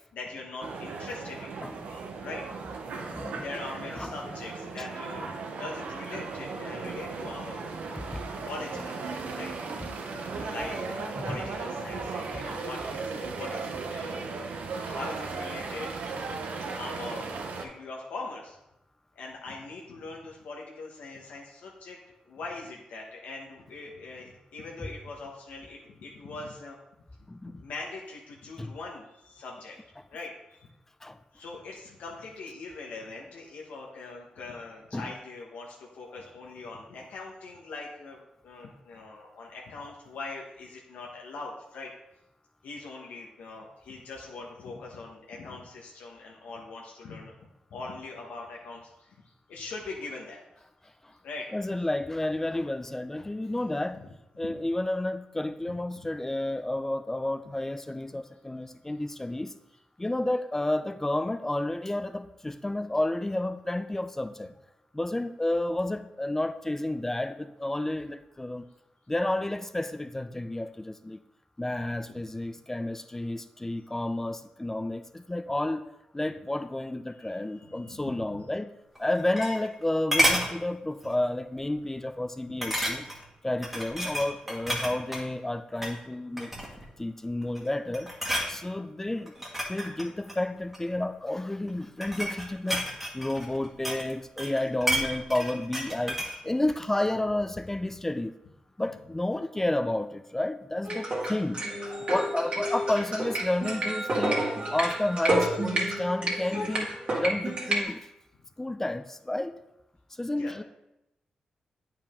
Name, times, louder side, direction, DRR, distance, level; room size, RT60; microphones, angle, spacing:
voice 1, 0.0-1.5 1.8-2.4 3.3-8.1 8.4-9.5 10.0-14.3 14.7-15.9 16.3-17.3 17.6-18.6 19.2-22.0 22.2-26.8 27.4-30.7 31.3-41.9 42.6-49.2 49.5-50.4 51.2-51.5 54.0-54.1 54.4-54.6 72.1-72.2 77.2-78.4 82.5-82.6 110.4-110.5, left 3 dB, 90° left, -2 dB, 1.0 m, -42 dB
sound 1, 0.6-17.6, right 4 dB, 75° right, 0.8 m, -36 dB
voice 2, 3.1-3.4 3.9-4.1 8.1-8.2 11.2-11.5 12.3-12.4 24.8-24.9 27.3-27.6 28.6-28.7 31.0-31.2 34.9-35.1 51.0-51.1 51.5-54.0 54.4-59.5 60.0-64.5 64.9-68.6 69.1-71.2 71.6-75.8 76.1-78.7 79.0-83.1 83.4-86.5 87.0-88.1 88.5-89.4 89.7-92.9 93.1-98.3 98.8-101.7 102.1-104.4 104.7-108.1 108.6-109.6 110.2-110.6, left 1 dB, 15° left, 9 dB, 0.5 m, -31 dB
sound 2, 79.0-79.8 80.1-80.5 81.0-81.3 81.6-81.7 82.6-83.3 83.6-85.3 85.7-86.0 86.4-86.9 87.4-87.7 87.9-88.5 89.3-90.9 91.7-94.1 94.4-96.4 96.7-96.8, equal, 10° right, 1.6 m, -30 dB
sound 3, 100.8-107.8, right 1 dB, 45° right, 2.0 m, -30 dB
8.8 x 4.8 x 3.6 m, 0.88 s
cardioid pair, 75°, 3 cm